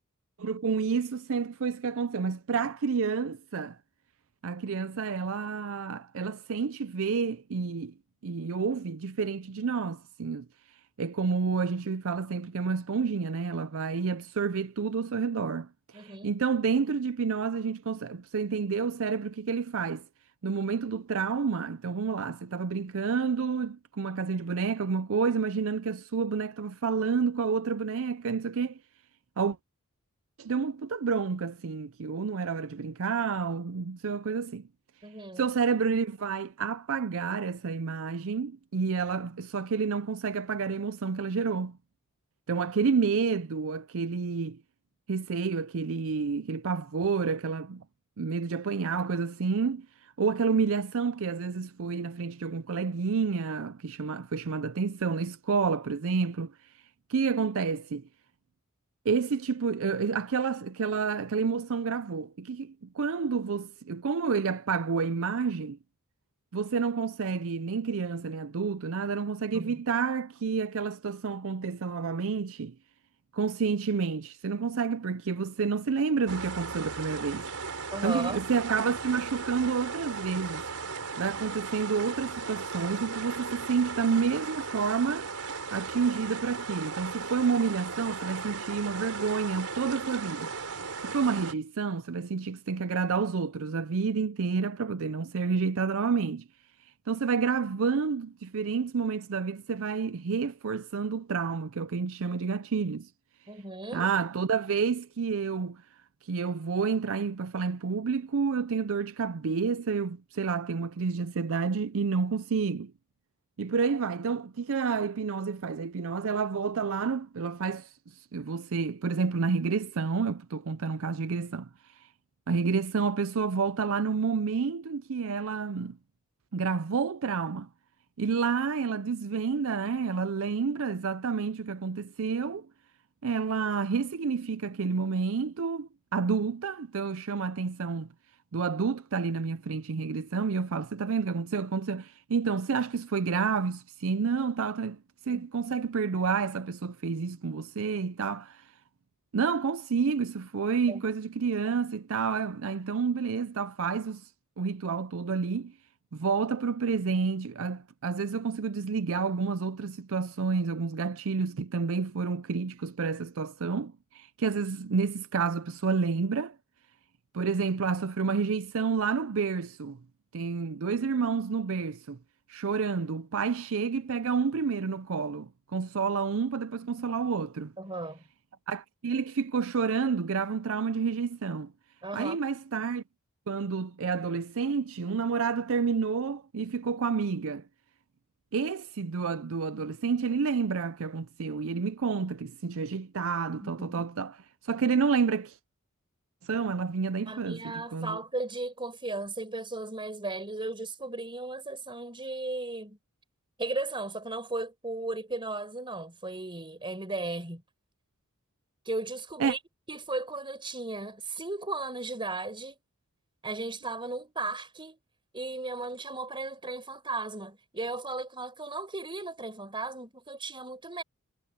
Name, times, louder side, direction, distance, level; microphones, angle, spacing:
voice 1, 0.4-3.8 4.4-7.9 8.2-10.5 11.0-20.0 20.4-28.8 29.4-29.6 30.4-34.6 35.4-41.8 42.5-44.6 45.1-47.8 48.2-56.5 57.1-58.0 59.1-65.8 66.5-72.7 73.3-77.5 78.0-80.6 81.2-85.3 85.7-90.5 91.0-96.4 97.1-103.1 103.9-105.8 106.2-112.9 113.6-121.7 122.0-122.1 122.5-126.0 126.5-127.7 128.2-132.7 133.2-138.1 138.5-145.0 145.3-148.7 149.3-154.3 154.6-155.7 156.1-166.6 167.3-170.0 170.3-172.2 172.5-177.7 178.7-181.7 182.1-183.0 183.5-187.6 188.5-195.6 196.4-198.2 209.4-209.5, right 5 dB, 65° right, 0.5 m, -29 dB
voice 2, 15.9-16.3 35.0-35.4 69.5-69.8 77.9-78.5 103.5-104.1 145.3-145.7 150.9-151.0 177.8-178.2 182.0-182.4 193.6-194.1 197.3-203.0 203.6-207.6 208.9-209.6 209.9-212.8 213.4-215.0 215.3-221.0, right 2 dB, 25° right, 5.2 m, -36 dB
sound 1, 76.3-91.5, right 5 dB, 85° right, 3.9 m, -37 dB
head